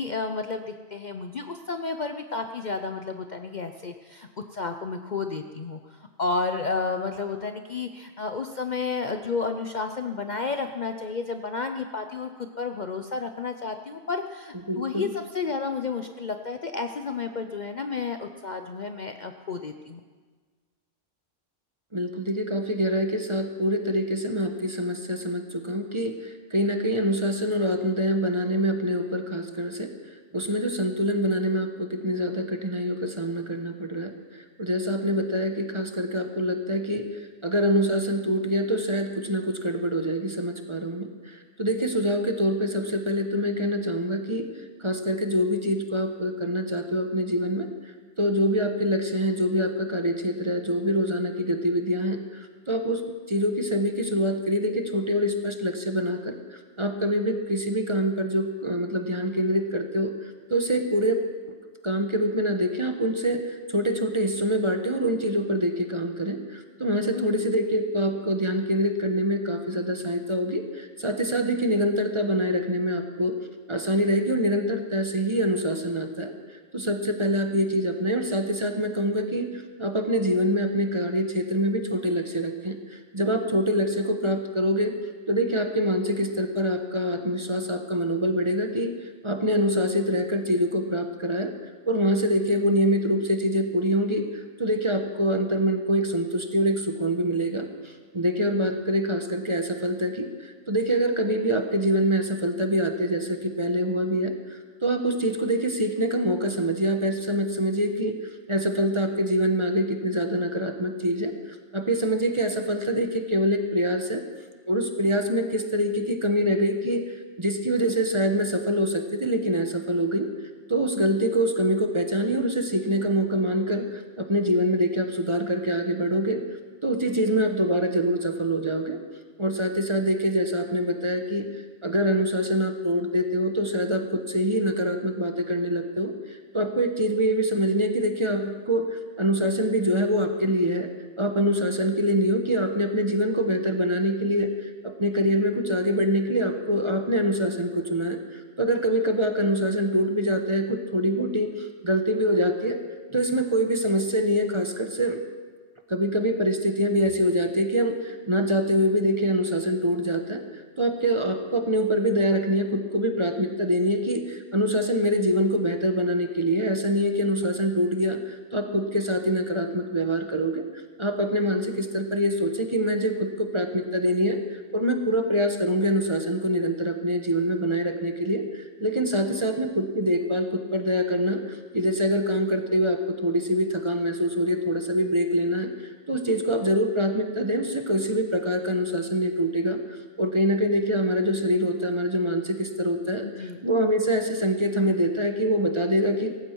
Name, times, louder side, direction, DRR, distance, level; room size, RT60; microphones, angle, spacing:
voice 1, 0.0-20.0 67.1-67.4 179.1-179.4 193.2-193.6, left 4 dB, 45° left, 6 dB, 0.7 m, -31 dB
voice 2, 14.7-15.1 21.9-29.9 30.3-37.1 37.4-44.5 44.8-47.7 48.2-61.2 61.8-73.3 73.7-76.3 76.7-85.0 85.3-88.9 89.2-91.5 91.9-94.3 94.6-108.2 108.5-114.2 114.7-120.3 120.7-126.4 126.8-129.0 129.4-131.5 131.8-138.8 139.2-140.9 141.2-152.8 153.1-155.2 155.9-160.4 160.8-170.6 171.0-185.7 186.1-196.3, equal, 25° right, 5 dB, 1.1 m, -25 dB
17.5 x 15.0 x 4.6 m, 1.5 s
omnidirectional pair, 1.2 m